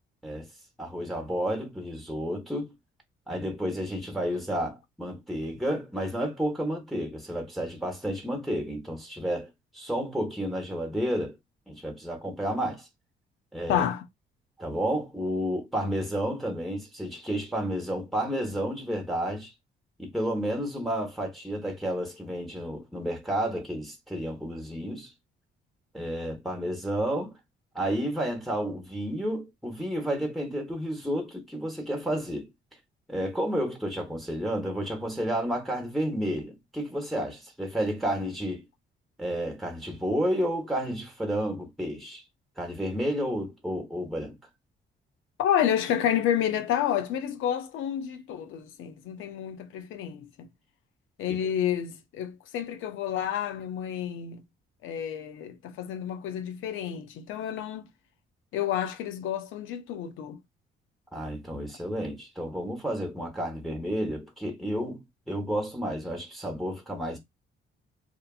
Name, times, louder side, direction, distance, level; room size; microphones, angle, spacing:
voice 1, 0.8-2.7 3.3-11.4 11.7-12.9 13.5-13.8 14.6-19.5 20.0-25.1 25.9-27.3 27.7-32.5 33.1-38.7 39.2-42.2 42.6-44.4 61.1-67.2, equal, ahead, 1.0 m, -31 dB
voice 2, 13.7-14.0 45.4-50.5 51.2-54.4 54.8-57.8 58.5-60.4, left 10 dB, 85° left, 0.5 m, -29 dB
2.8 x 2.4 x 2.3 m
cardioid pair, 90°, 20 cm